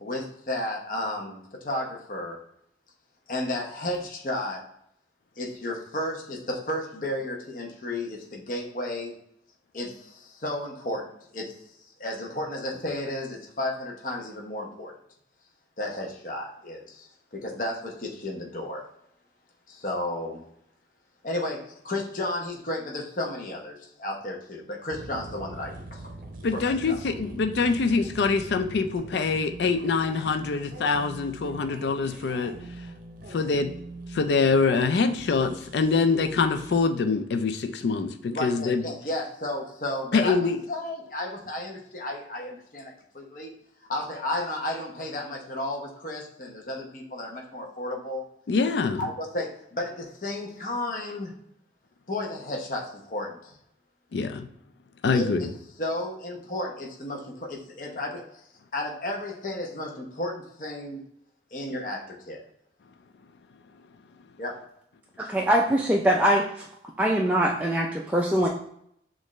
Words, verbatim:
with that um, photographer, and that headshot is your first, is the first barrier to entry, it's the gateway. It's so important. It's as important as I say it is, it's five hundred times even more important, that headshot is, because that's what gets you in the door. So, anyway, Chris John, he's great, but there's so many others out there too, but Chris John's the one that I use. But don't you think, but don't you think, Scotty, some people pay eight, nine hundred, a thousand, twelve hundred dollars for a, for their for their uh, headshots, and then they can't afford them every six months because right, they're yeah. So so paying the. I, was, I understand. I, I understand that completely. I'll say I don't. I don't pay that much at all with Chris. And there's other people that are much more affordable. Yeah. I will say, but at the same time, boy, the headshot's important. Yeah, I it, agree. It's so important. It's the most important. It's it, I, out of everything, it's the most important thing in your actor kit. Yeah. Okay, I appreciate that. I I am not an actor personally.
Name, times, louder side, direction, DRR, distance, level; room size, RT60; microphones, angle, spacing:
voice 1, 0.0-2.4 3.3-4.6 5.4-9.1 9.7-11.5 12.0-14.9 15.8-18.8 19.7-20.4 21.2-26.0 26.5-27.0 38.3-40.4 40.7-43.5 43.9-48.2 49.0-51.3 52.1-53.4 55.1-55.5 55.8-58.2 58.7-61.0 61.5-62.4 64.4-64.6, left 1 dB, 45° left, 0 dB, 0.8 m, -33 dB
sound 1, 24.9-36.8, right 2 dB, 50° right, 0.6 m, -43 dB
voice 2, 26.4-32.5 33.3-33.7 34.1-38.9 40.1-40.6 48.5-49.1 54.1-54.5 55.0-55.5, left 4 dB, 70° left, 8 dB, 0.4 m, -24 dB
voice 3, 65.2-66.7 67.0-68.5, right 1 dB, 10° right, -2 dB, 0.3 m, -23 dB
6.3 x 2.5 x 3.1 m, 0.72 s
head